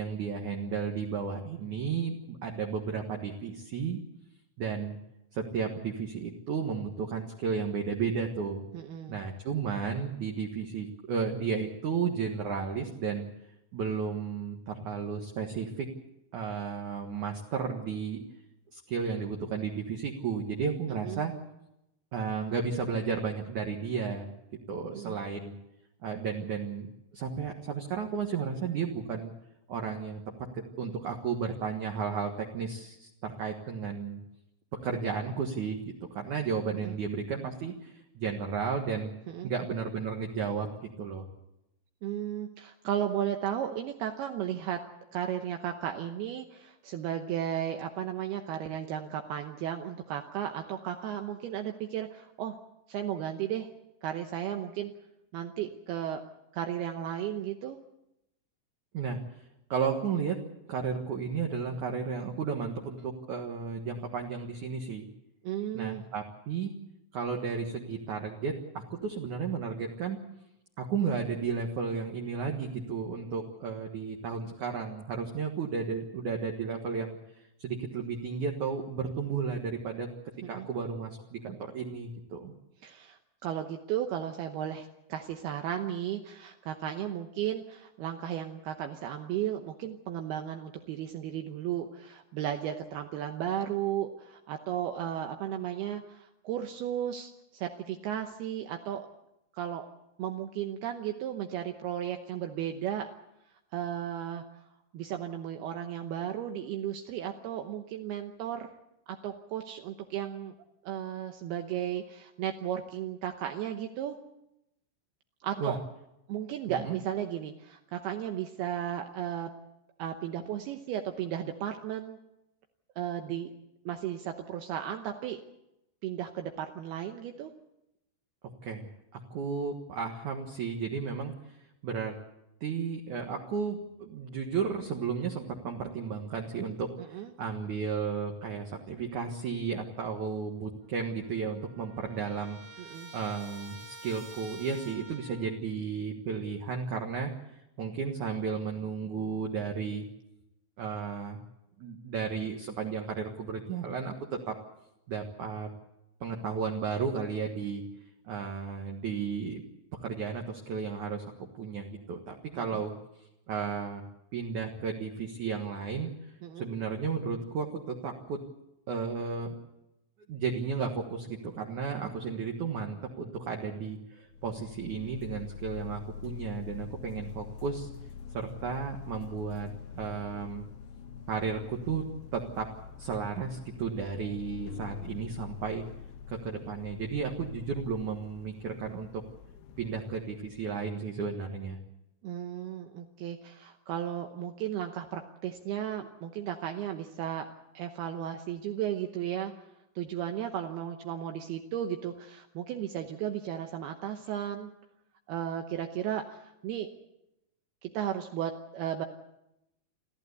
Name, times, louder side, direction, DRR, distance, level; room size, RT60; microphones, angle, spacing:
voice 1, 0.0-4.0 4.6-5.0 5.3-8.6 9.1-13.3 13.7-15.9 16.3-18.2 18.7-21.3 22.1-24.3 24.7-25.5 26.0-26.9 27.1-29.3 29.7-30.2 30.5-34.2 34.8-39.1 39.4-40.7 41.0-41.3 58.9-59.2 59.7-60.4 60.7-65.1 65.7-66.7 67.1-70.2 70.8-77.2 77.6-80.1 80.5-82.5 115.6-115.8 116.7-117.0 128.6-128.9 129.3-131.3 131.8-132.2 132.6-142.6 143.1-147.3 147.8-150.1 150.8-151.4 151.8-154.6 155.1-155.7 156.2-157.9 158.3-159.6 160.0-162.9 163.5-164.0 164.3-166.1 166.6-168.4 168.9-169.5 170.3-177.9 178.3-179.7 179.9-180.6 181.3-182.1 182.3-182.7 183.0-185.8 186.3-189.2 189.8-191.8, right 6 dB, 60° right, 2 dB, 2.0 m, -33 dB
voice 2, 8.7-9.2 21.0-21.2 24.9-25.2 36.8-36.9 39.3-39.5 42.0-44.8 45.1-52.6 52.9-53.7 54.0-54.9 55.3-56.2 56.5-57.8 65.4-66.0 80.4-80.7 82.8-99.1 99.6-99.9 100.2-103.1 103.7-104.4 104.9-108.7 109.1-110.5 110.8-114.2 115.4-115.8 116.3-119.5 120.0-122.2 123.0-123.5 123.9-125.4 126.0-127.5 137.0-137.3 142.8-143.1 162.7-162.8 166.4-166.7 192.2-197.5 197.7-199.5 200.0-204.7 205.3-206.9 207.8-209.1, right 10 dB, 75° right, 4 dB, 2.4 m, -34 dB
Trumpet, 140.8-140.9 141.2-145.6, right 3 dB, 45° right, 1.5 m, -49 dB
sound 1, 174.3-190.9, left 7 dB, 80° left, 4.0 m, -45 dB
sound 2, 184.7-186.8, left 6 dB, 55° left, 2.1 m, -52 dB
25.5 x 14.5 x 8.3 m, 0.87 s
omnidirectional pair, 5.8 m